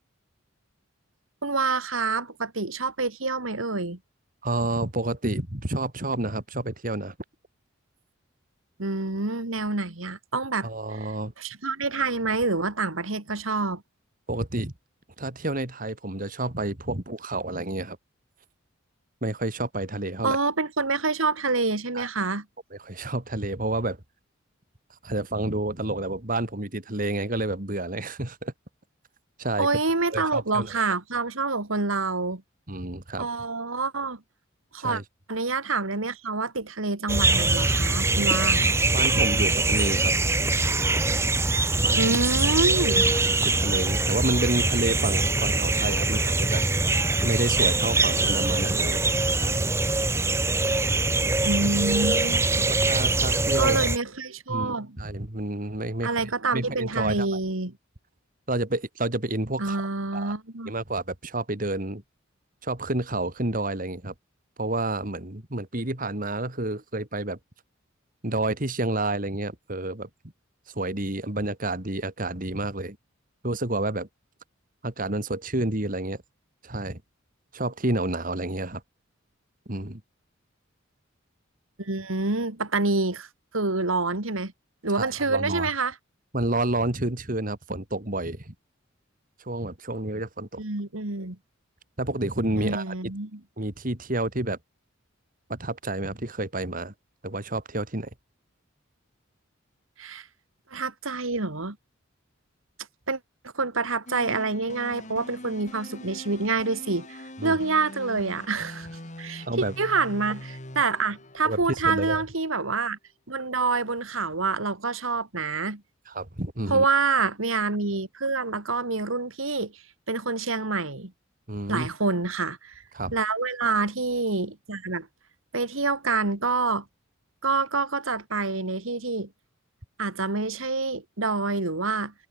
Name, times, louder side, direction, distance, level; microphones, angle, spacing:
voice 1, 1.4-4.0 8.8-11.1 11.4-13.8 20.2-22.4 29.6-32.4 33.2-34.2 34.7-35.0 35.3-38.6 42.0-43.1 51.5-52.4 53.5-55.0 56.0-57.8 59.6-60.7 81.8-83.3 83.5-84.5 84.8-85.9 90.6-91.4 92.6-93.4 100.0-100.3 100.7-101.8 103.1-108.9 109.2-113.0 113.3-115.8 116.7-119.7 120.1-121.1 121.7-122.8 123.1-125.1 125.5-126.8 127.4-129.3 130.0-132.1, right 3 dB, 85° right, 2.5 m, -27 dB
voice 2, 4.4-7.1 10.6-11.3 14.3-14.7 15.2-18.0 19.2-20.4 21.9-22.1 22.8-24.0 25.0-28.5 29.4-29.7 30.1-30.7 32.7-33.3 34.8-35.0 38.6-40.1 41.7-42.1 43.1-49.1 49.4-49.7 51.2-51.3 52.7-53.8 54.5-57.3 58.5-59.8 60.1-60.3 60.6-62.0 62.6-64.1 64.6-67.4 68.2-70.1 70.7-73.0 73.4-74.1 74.8-76.2 76.6-77.0 77.5-78.8 79.7-80.0 84.9-85.7 86.3-88.5 89.4-90.6 92.0-92.9 93.6-94.6 95.5-96.9 97.2-98.1 107.4-107.6 109.5-109.7 111.4-112.2 116.1-116.8 121.5-121.9 122.9-123.1, right 2 dB, 40° right, 2.8 m, -29 dB
sound 1, 37.1-54.0, right 3 dB, 15° right, 1.0 m, -23 dB
sound 2, 104.1-112.2, left 1 dB, 35° left, 5.7 m, -43 dB
head